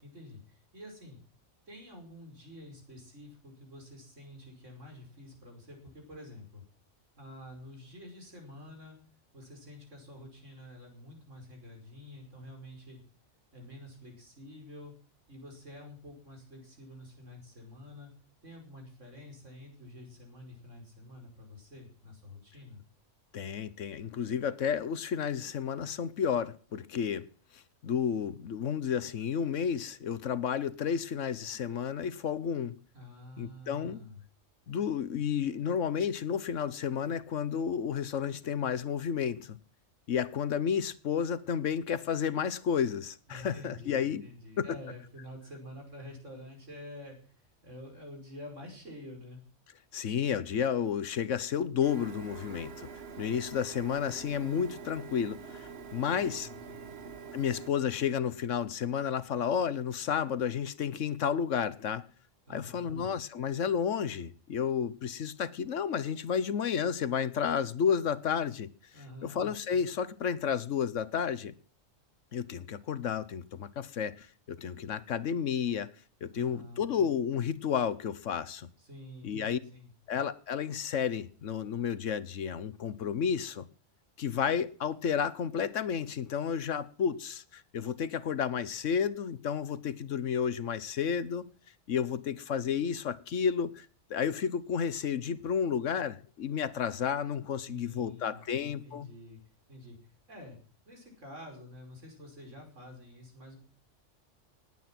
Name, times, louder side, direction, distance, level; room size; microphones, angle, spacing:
voice 1, 0.0-1.2 1.7-6.6 7.2-9.0 9.3-13.0 13.5-14.9 15.3-18.1 18.4-22.8 32.9-34.2 43.3-49.4 56.1-57.0 62.5-63.0 68.9-69.4 76.3-77.0 78.8-79.9 97.4-99.4 99.7-100.6 100.9-103.6, left 1 dB, 70° right, 5.6 m, -48 dB
voice 2, 23.3-27.3 27.5-32.7 33.4-34.0 34.7-39.6 40.1-44.2 44.6-44.7 49.9-52.9 53.2-56.5 57.3-62.1 62.5-68.7 69.2-71.5 72.3-75.9 76.2-78.7 79.2-79.6 80.1-83.6 84.2-91.5 91.9-99.1, left 7 dB, 75° left, 1.3 m, -31 dB
Printer, 51.8-57.7, right 5 dB, 55° right, 1.4 m, -45 dB
19.0 x 9.3 x 6.0 m
omnidirectional pair, 1.3 m